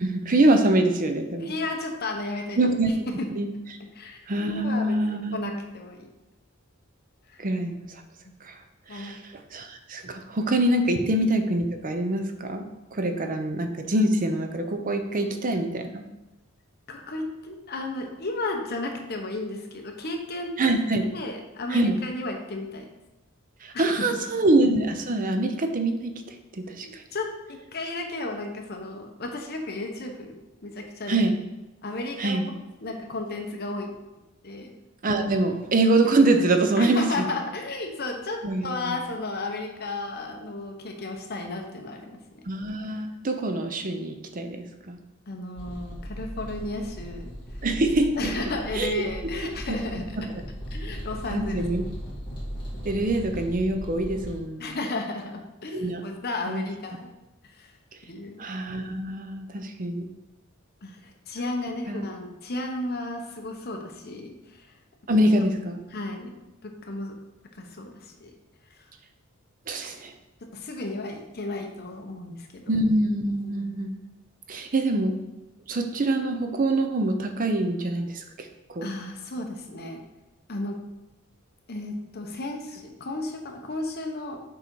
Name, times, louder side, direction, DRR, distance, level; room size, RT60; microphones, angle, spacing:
voice 1, 0.0-1.5 2.6-2.9 3.3-3.5 4.3-5.5 7.4-8.0 8.4-8.6 8.9-12.7 12.9-16.0 20.6-21.0 21.7-22.0 23.6-27.0 31.1-31.4 32.2-32.4 35.0-37.3 38.4-38.9 42.5-45.0 47.6-48.3 48.7-49.3 49.7-50.3 51.3-51.8 52.8-54.8 55.7-56.0 56.4-56.7 58.4-60.1 61.9-62.1 65.1-65.8 69.7-70.1 72.7-73.9 74.5-75.2 75.7-78.9, right 2 dB, 40° right, 7 dB, 0.6 m, -25 dB
voice 2, 1.4-2.6 3.9-6.1 7.3-7.4 8.2-8.3 8.9-9.2 15.1-15.3 16.9-20.7 21.1-22.9 23.7-23.9 24.1-24.2 26.8-31.2 31.8-32.4 32.8-33.9 34.4-34.7 36.8-42.2 45.3-47.6 48.2-50.0 50.7-51.6 54.6-57.1 57.4-57.7 58.1-58.5 60.8-64.7 65.9-66.3 66.6-67.1 67.5-68.3 70.5-72.7 73.4-73.7 78.8-80.0 80.5-80.8 81.7-84.4, left 2 dB, 45° left, 3 dB, 0.9 m, -34 dB
sound 1, 45.5-54.4, equal, 20° left, 2.1 m, -37 dB
6.7 x 3.8 x 4.6 m, 1.0 s
head